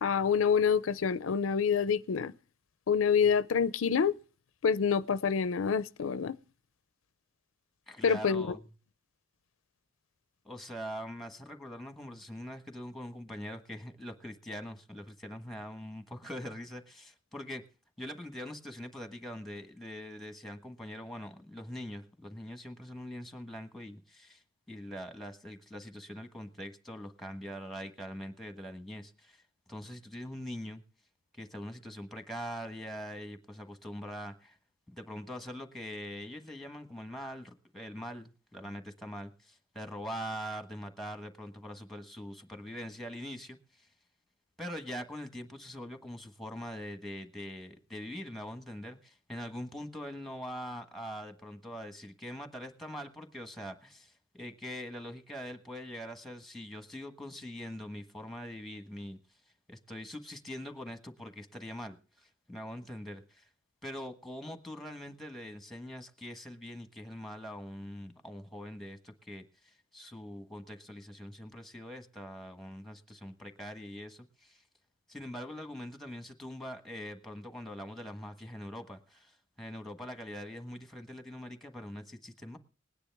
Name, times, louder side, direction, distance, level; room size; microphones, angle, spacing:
voice 1, 0.0-2.3 2.9-4.2 4.6-6.4 8.0-8.6, left 6 dB, 85° left, 0.5 m, -27 dB
voice 2, 7.9-8.6 10.4-17.6 18.0-29.4 29.7-30.8 31.3-34.6 34.9-43.9 44.6-59.2 59.7-63.5 63.8-74.6 75.1-82.6, equal, ahead, 1.3 m, -43 dB
19.5 x 9.9 x 3.4 m
head